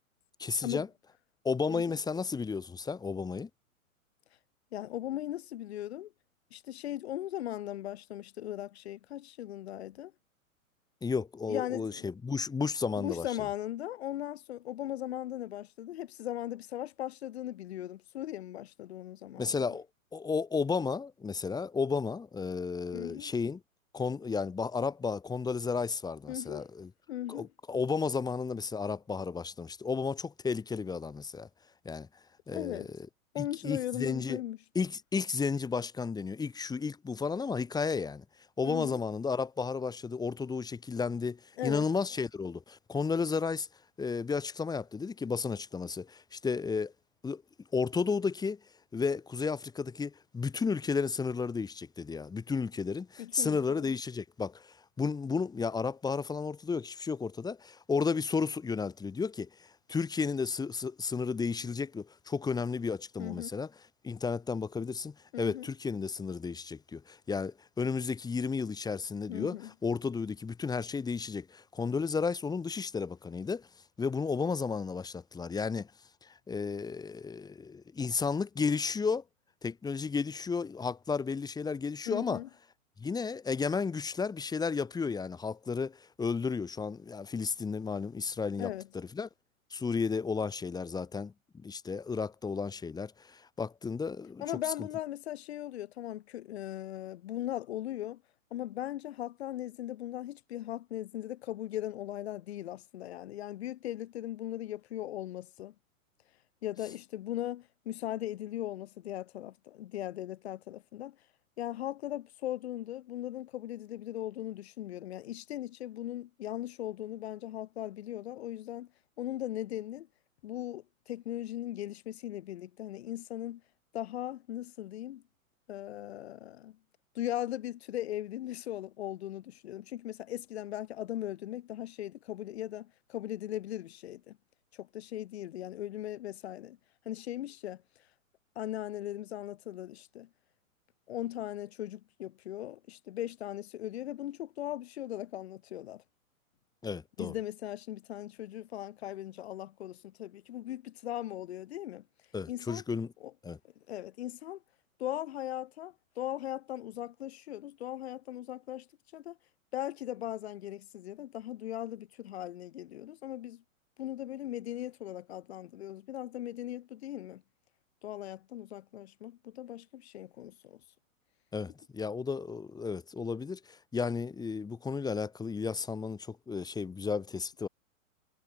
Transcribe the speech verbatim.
Ama Keseceğim. hı Obama'yı hı. mesela nasıl biliyorsun sen? Obama'yı. Yani Obama'yı nasıl biliyorum? İşte şey onun zamandan başlamıştı Irak şeyi. Kaç yılındaydı? Yok, o, Yani o şey Bush, Bush zamanında Bush başladı. zamanında, ondan sonra Obama zamanında ne başladı? Hepsi zamanında bir savaş başladığını biliyorum. Suriye mi başladı onun Mesela zamanında? o, o- Obama mesela Obama Hı e, hı. şeyin kon, yani bah, Arap Baharı, Condoleezza Rice vardı Hı hı. mesela. Hı hı. O- Obama zamanında mesela Arap Baharı başlamıştı. Obama çok tehlikeli bir adam mesela. Yani e, Evet. Onun ilk için o ilk yorumunu zenci duymuştum. ilk ilk zenci başkan deniyor. İlk şu ilk bu falan ama hikaye yani. Hı Obama hı. zamanında Arap Baharı başladı. Orta Doğu şekillendi. Evet. İnanılmaz şeyler oldu. Condoleezza Rice e, bir açıklama yaptı. Dedi ki basın açıklaması. İşte e, Orta Doğu'daki ve Kuzey Afrika'daki bütün ülkelerin sınırları değişecek dedi ya. Bütün ülkelerin Bütün sınırları ülkelerin. değişecek. Bak bunu, bunu ya Arap Baharı falan ortada yok. Hiçbir şey yok ortada. Orada bir soru su- yöneltiliyor. Diyor ki Türkiye'nin de sı- sı- sınırı değişilecek mi? Çok önemli bir Hı açıklama o hı. mesela. İnternetten bakabilirsin. Hı Evet, hı. Türkiye'nin de sınırı değişecek diyor. Yani önümüzdeki yirmi yıl içerisinde Hı diyor hı. Orta Doğu'daki bütün her şey değişecek. Condoleezza Rice onun Dışişleri Bakanıydı ve bunu Obama zamanında başlattılar. Yani ee, insanlık gelişiyor, teknoloji gelişiyor, haklar belli şeyler gelişiyor Hı ama hı. yine egemen güçler bir şeyler yapıyor yani halkları öldürüyor. Şu an yani Filistin'de malum İsrail'in Evet. yaptıkları filan, Suriye'de olan şeyler zaten işte Irak'ta olan şeyler baktığında Ama çok ben sıkıntı. bunlar mesela şey oluyor, tamam, kö- e, bunlar oluyor ama bence halklar nezdinde bunlar hiçbir halk nezdinde de kabul gelen olaylar değil aslında yani. Yani büyük devletlerin bunları yapıyor olması ya da işte buna müsaade ediliyor olması diğer tarafta, diğer devletler tarafından. Yani halklara sorduğunda bunların kabul edilebilir olduğunu düşünmüyorum. Yani içten içe bunun yanlış olduğunu bence halklar biliyorlar. O yüzden onun da nedeninin bu teknolojinin gelişmesiyle birlikte hani insanın daha nasıl diyeyim eee, duyarlı bir türe evrilmesi ol- olduğunu düşünüyorum. Çünkü mesela eskiden belki adam öldürmek daha şeydi, kabul ya da kabul edilebilir bir şeydi. Çok da şey değildi yani ölüme vesaire. Hani şeymiş ya, anneannelerimiz anlatırlar işte. On tane çocuk yapıyor, işte beş tanesi ölüyor ve bunu çok doğal bir şey olarak anlatıyorlar. Evet, Bizde doğru. mesela şimdi bir tane çocuğu falan kaybedince Allah korusun tabii ki bu büyük bir travma oluyor değil mi? Evet, İnsan çocuk ölüm, o- evet. evet, insan doğal hayata doğal hayattan uzaklaşıyoruz. Doğal hayattan uzaklaştıkça da belki de bazen gereksiz yere daha duyarlı bir tür haline geliyoruz. Ama biz bunu da böyle medeniyet olarak adlandırıyoruz. Biraz da medeniyet bu değil mi? Doğal hayattan uzaklaşmak. Bu da başka bir şeyin konusu olsun. Evet ya, o da evet olabilir. Yani e, bu konuyla alakalı İlyas Salman'ın çok e, şey güzel bir tespiti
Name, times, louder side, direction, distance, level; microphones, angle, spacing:
voice 1, 0.4-0.9 1.4-3.5 11.0-13.3 19.4-19.9 20.1-23.6 23.9-26.9 27.3-31.5 31.8-32.1 32.5-33.0 33.4-34.4 34.7-38.2 38.6-43.7 44.0-46.9 47.2-47.4 47.7-48.6 48.9-63.7 64.0-69.6 69.8-73.7 74.0-75.9 76.2-79.2 79.6-82.4 83.0-89.3 89.7-94.4 146.8-147.3 152.3-153.1 153.4-153.6 171.5-177.7, left 5 dB, 10° left, 3.5 m, -33 dB
voice 2, 4.7-6.1 6.5-10.1 11.5-12.0 13.0-19.6 22.9-23.3 26.3-26.6 27.1-27.5 32.5-32.9 33.3-34.6 38.6-39.0 41.6-41.8 53.2-53.9 63.2-63.5 65.3-65.7 69.3-69.7 82.1-82.5 88.6-88.9 94.4-98.2 98.5-105.7 106.6-111.2 111.6-118.9 119.2-120.1 120.4-123.6 123.9-125.2 125.7-126.8 127.1-134.4 134.7-136.8 137.0-137.8 138.5-140.3 141.1-146.0 147.2-152.0 152.5-152.8 153.2-153.3 153.9-154.6 155.0-158.9 159.1-159.4 159.7-163.6 164.0-167.4 168.0-170.8, left 13 dB, 50° left, 3.4 m, -38 dB
figure-of-eight pair, 115°, 42 cm